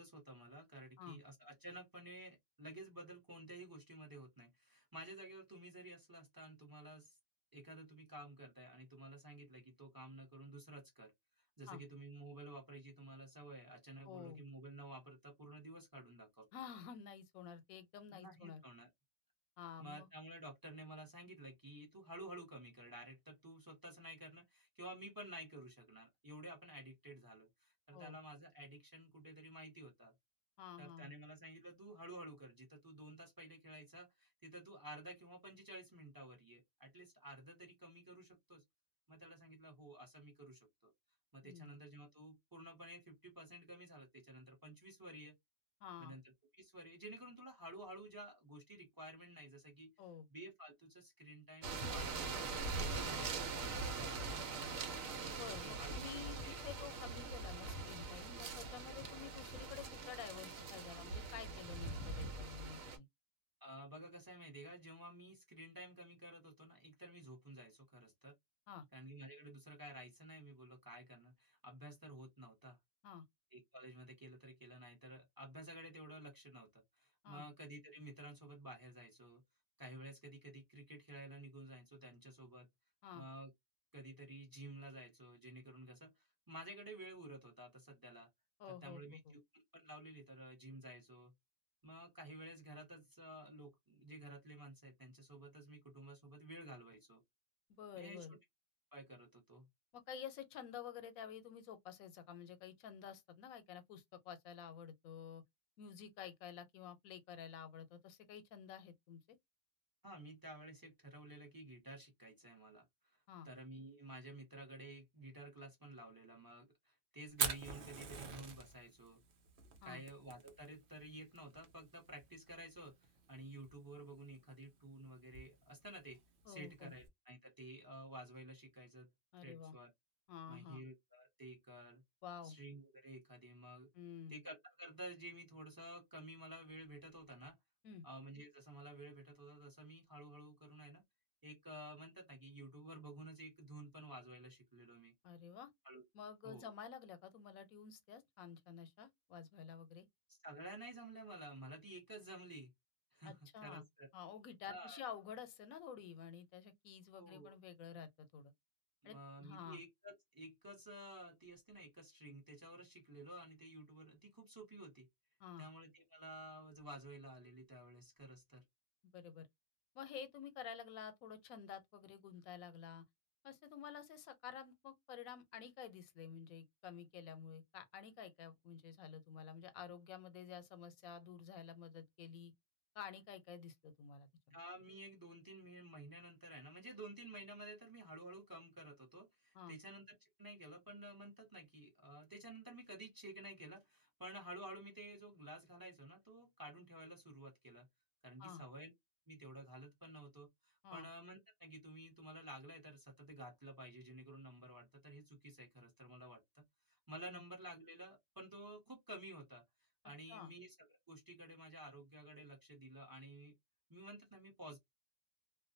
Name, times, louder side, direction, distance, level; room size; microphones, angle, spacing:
voice 1, 0.0-7.2 7.5-11.1 11.4-16.5 18.1-18.9 19.8-30.1 30.8-38.6 39.1-40.9 41.3-45.4 46.0-49.9 50.3-54.8 55.6-56.0 56.3-56.6 63.6-68.3 68.9-72.8 73.5-79.4 79.8-82.7 83.1-83.5 83.9-88.3 88.7-89.2 89.5-91.3 91.8-97.2 97.9-98.3 98.9-99.7 110.0-112.8 113.4-119.2 119.8-129.1 129.4-129.9 130.5-132.0 132.4-133.9 134.3-137.6 138.0-141.0 141.4-145.1 145.8-146.0 146.4-146.7 150.3-152.7 153.1-154.1 154.7-155.0 157.2-157.5 159.0-165.1 165.6-168.6 184.5-197.9 198.2-198.9 199.3-209.6 210.0-210.8 211.1-213.5 213.9-214.8, right 1 dB, 20° right, 0.7 m, -53 dB
voice 2, 14.0-14.4 16.5-18.6 19.6-20.1 27.9-28.2 30.6-31.1 41.4-41.7 45.8-46.1 50.0-50.3 52.9-53.2 54.9-63.1 68.7-68.8 73.0-73.2 77.2-77.4 83.0-83.2 88.6-89.3 97.7-98.3 99.9-105.4 105.8-109.4 113.3-113.5 119.8-120.0 126.5-126.9 129.3-129.7 130.3-130.8 132.2-132.5 133.9-134.3 137.8-138.0 145.2-145.7 146.1-150.1 153.2-153.8 154.1-158.5 159.0-159.8 165.4-165.7 169.1-169.5 169.9-173.0 173.4-182.5 183.0-184.6 189.5-189.8 198.4-198.6 200.8-201.1 207.3-207.4 210.3-210.5, left 8 dB, 85° left, 1.0 m, -51 dB
sound 1, 51.6-63.0, right 3 dB, 80° right, 1.1 m, -43 dB
Fire, 117.3-127.1, right 6 dB, 60° right, 0.9 m, -46 dB
2.5 x 2.2 x 2.5 m
omnidirectional pair, 1.4 m